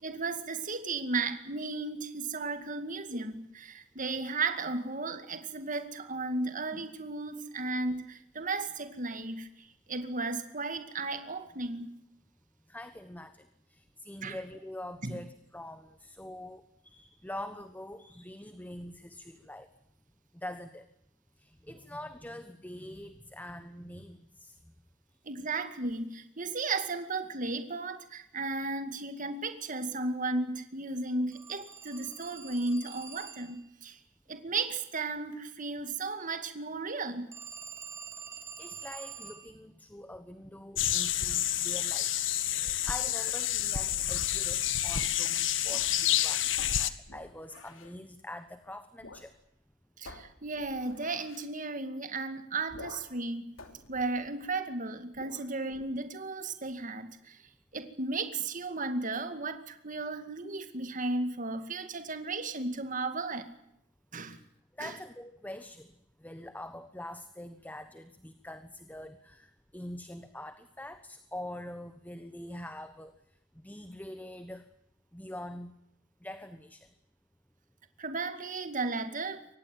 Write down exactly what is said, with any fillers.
It was the city ma- named Historical Museum. They had a whole exhibit on the early tools and domestic life. It was quite eye opening. I can imagine. Seeing everyday objects from so long ago really brings history to life, doesn't it? It's not just dates and names. Exactly. You see a simple clay pot, and you can picture someone using it to store grain or water. It makes them feel so much more real. It's like looking through a window into their lives. I remember seeing an exhibit on Roman pottery once, and I was amazed at the craftsmanship. Yeah, their engineering and artistry were incredible considering the tools they had. It makes you wonder what we'll leave behind for future generations to marvel at. That's a good question. Will our plastic gadgets be considered ancient artifacts, or uh, will they have uh, degraded beyond recognition? Probably the latter.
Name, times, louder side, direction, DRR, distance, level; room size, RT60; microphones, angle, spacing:
voice 1, 0.0-11.9 14.2-14.4 15.0-15.2 25.3-34.0 34.3-37.3 50.0-53.5 53.9-57.4 57.7-63.5 64.1-64.4 64.8-64.9 78.0-79.5, right 3 dB, 40° right, 9 dB, 2.2 m, -35 dB
voice 2, 12.7-19.7 20.3-20.9 21.4-24.7 38.6-42.1 42.6-49.3 64.7-73.1 73.5-74.7 75.1-75.8 76.2-76.9, left 1 dB, 10° left, 10 dB, 1.3 m, -44 dB
Telephone, 31.3-33.6 37.3-39.5, right 6 dB, 15° right, 3.0 m, -46 dB
sound 1, 40.8-46.9, left 11 dB, 70° left, 1.6 m, -29 dB
sound 2, 43.3-44.5 45.6-46.2 46.6-48.0 49.0-49.3 49.6-49.7 50.0-51.5 52.7-53.2 53.6-54.7 55.1-55.5, left 2 dB, 90° left, 3.0 m, -50 dB
24.5 x 19.5 x 9.2 m, 0.78 s
head